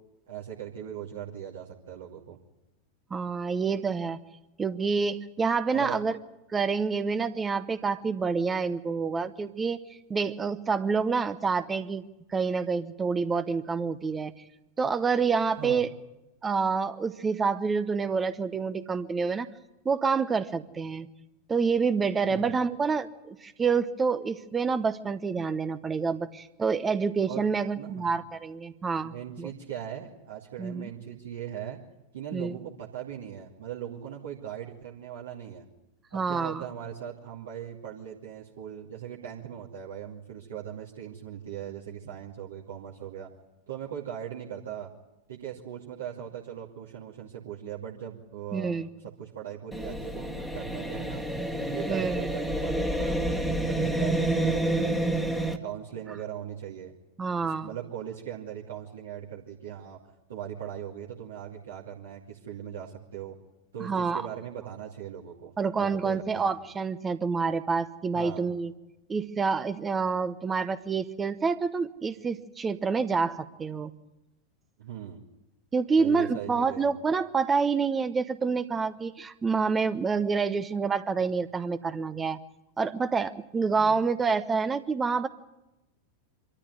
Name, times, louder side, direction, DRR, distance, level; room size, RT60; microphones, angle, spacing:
voice 1, 0.3-2.4 5.7-6.0 15.5-15.8 22.3-22.5 27.2-27.5 27.8-28.2 29.0-31.8 32.1-35.7 36.1-43.3 43.7-44.9 45.3-48.8 49.2-51.2 51.6-55.2 55.6-56.9 57.4-60.0 60.3-63.4 63.7-66.5 68.1-68.4 74.8-75.2 76.0-76.9 83.8-84.0, right 9 dB, 65° right, -5 dB, 2.5 m, -39 dB
voice 2, 3.1-4.2 4.6-6.1 6.5-9.8 10.1-12.0 12.3-14.3 14.8-15.9 16.4-19.5 19.8-21.1 21.5-29.5 30.6-30.9 32.3-32.6 36.1-36.6 48.5-48.9 51.9-52.3 57.2-57.7 63.8-64.3 65.6-68.7 69.1-73.9 75.7-82.4 82.8-85.3, right 5 dB, 15° right, 12 dB, 0.9 m, -27 dB
sound 1, 49.7-55.6, right 1 dB, ahead, 1.7 m, -28 dB
25.0 x 13.5 x 9.5 m, 0.97 s
figure-of-eight pair, 90°, 0 cm